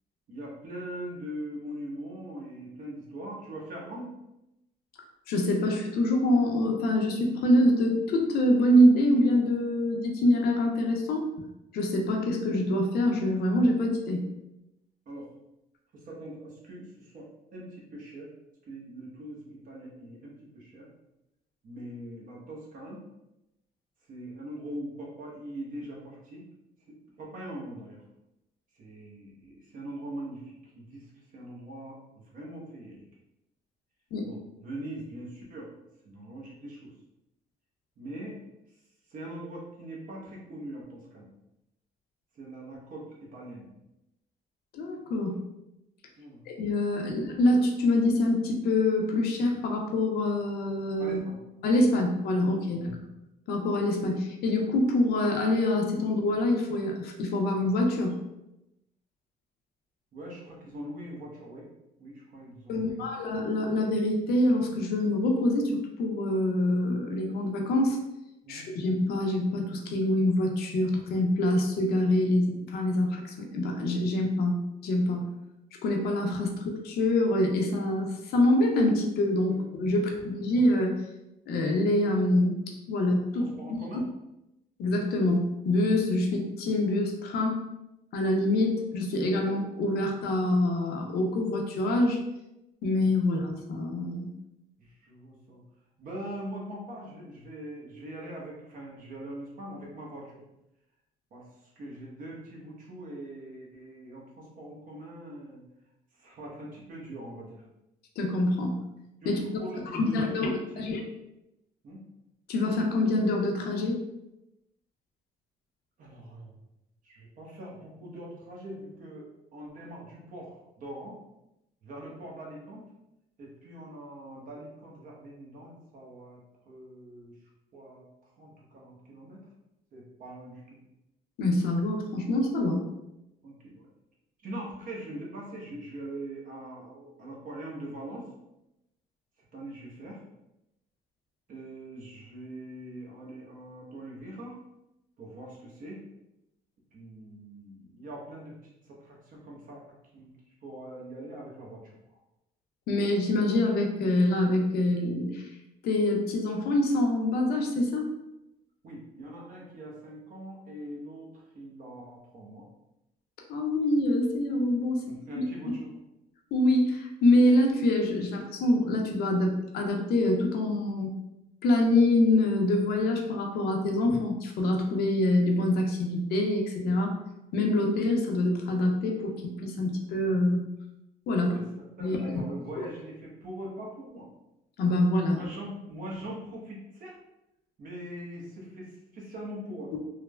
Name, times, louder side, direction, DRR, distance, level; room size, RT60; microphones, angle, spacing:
voice 1, 0.3-4.1 15.1-15.3 15.9-18.3 18.6-20.9 21.6-23.1 24.1-26.4 26.9-28.0 28.7-33.0 34.2-35.7 36.0-37.0 38.0-38.4 39.1-41.3 42.3-43.7 46.2-46.4 47.0-47.1 51.0-51.4 52.6-52.9 60.1-61.7 62.0-63.1 68.4-68.6 79.4-79.6 79.9-80.0 83.4-84.0 94.8-95.6 96.0-100.4 101.3-101.5 101.8-105.6 106.1-107.6 109.2-110.8 111.8-112.0 116.0-116.5 117.0-121.2 121.8-122.8 123.4-127.4 127.7-128.1 128.4-129.4 129.9-130.8 133.4-133.9 134.4-138.3 139.5-140.2 141.5-144.6 145.2-146.0 146.9-148.6 148.8-150.3 150.6-152.2 158.8-162.7 165.0-165.9 181.5-181.6 182.0-184.3 185.3-187.2 187.8-189.9, right 1 dB, 55° right, -3 dB, 0.9 m, -42 dB
voice 2, 5.3-11.3 11.7-14.3 34.1-34.3 44.7-45.4 46.5-51.2 51.6-53.0 53.5-58.2 62.7-68.0 68.5-75.3 75.8-81.0 81.5-83.8 84.8-87.6 88.1-92.2 92.8-94.3 108.2-108.8 109.3-109.4 109.9-110.5 110.8-111.0 112.5-114.0 131.4-132.9 152.9-155.5 155.8-158.1 163.5-165.1 166.5-171.1 171.6-177.2 177.5-180.7 181.3-181.6 182.0-182.4 182.8-182.9 184.8-185.4, left 1 dB, 70° left, 2 dB, 0.5 m, -25 dB
3.1 x 2.0 x 2.2 m, 0.89 s
cardioid pair, 110°, 17 cm